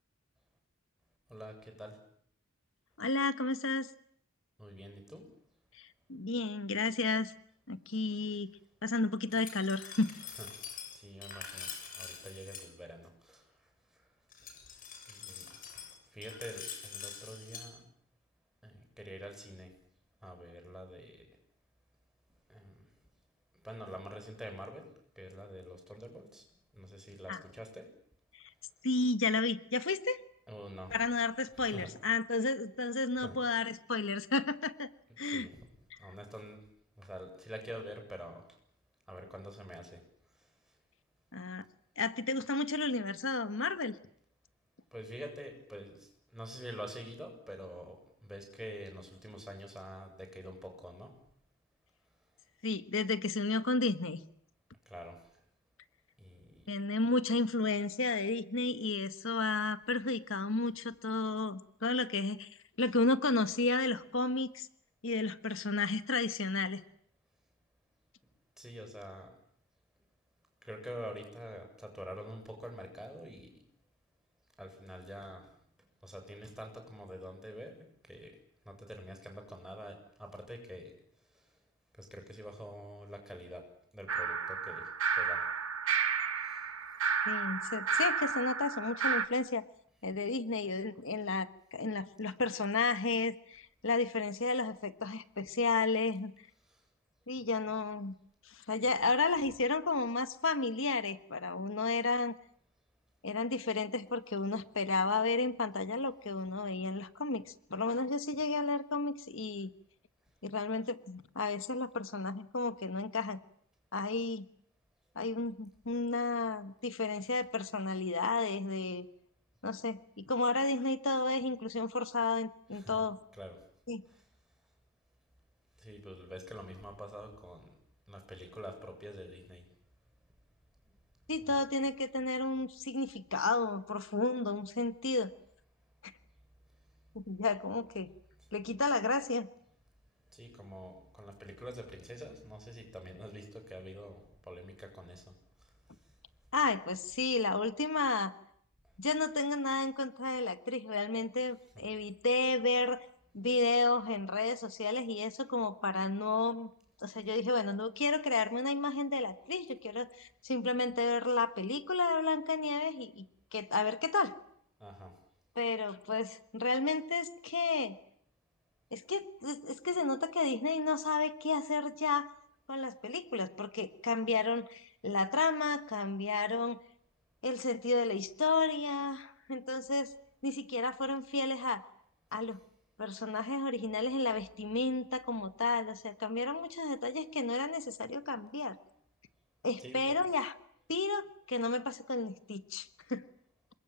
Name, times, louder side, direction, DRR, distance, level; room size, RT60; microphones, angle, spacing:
voice 1, 1.3-2.0 4.6-5.3 10.2-10.5 10.9-11.7 11.9-13.4 14.4-14.5 15.1-15.6 16.1-17.8 18.6-19.7 20.2-21.3 22.5-22.8 23.6-24.9 25.2-26.4 26.7-27.9 30.5-31.1 31.5-31.9 33.2-33.4 35.2-35.6 36.0-36.6 37.0-38.4 39.1-40.0 44.9-51.1 54.9-55.2 56.2-56.7 68.6-69.3 70.6-73.5 74.6-75.5 76.0-78.4 78.7-80.9 82.0-83.6 83.9-85.4 86.4-86.6 122.7-123.1 123.3-123.6 124.1-124.2 125.8-127.7 128.1-129.7 131.4-131.6 138.4-138.5 140.3-145.2 151.7-151.9 164.8-165.1 189.8-190.2, equal, ahead, 3 dB, 7.7 m, -47 dB
voice 2, 3.0-3.9 5.8-7.3 7.7-8.5 8.8-10.1 27.3-27.4 28.8-30.2 30.9-34.9 35.2-35.5 41.3-41.6 42.0-43.9 52.6-54.2 56.7-62.5 62.8-64.7 65.0-66.8 87.3-89.6 90.0-96.3 97.3-98.1 98.5-102.3 103.2-109.7 110.4-113.4 113.9-114.5 115.1-119.1 119.6-123.2 123.9-124.0 131.3-135.3 136.0-136.1 137.1-138.1 138.5-139.5 146.5-148.3 149.0-153.0 153.3-156.7 157.0-163.3 163.5-164.4 165.5-168.0 168.9-172.3 172.7-176.8 177.4-180.1 180.4-181.8 182.3-182.6 183.0-188.8 189.6-190.5 190.9-193.2, left 3 dB, 65° left, 12 dB, 1.4 m, -32 dB
Glass, 9.3-12.7 14.3-17.7, left 7 dB, 40° left, 7.2 m, -45 dB
sound 1, 84.1-89.3, right 6 dB, 70° right, 2.0 m, -32 dB
27.5 x 23.5 x 9.1 m, 0.65 s
head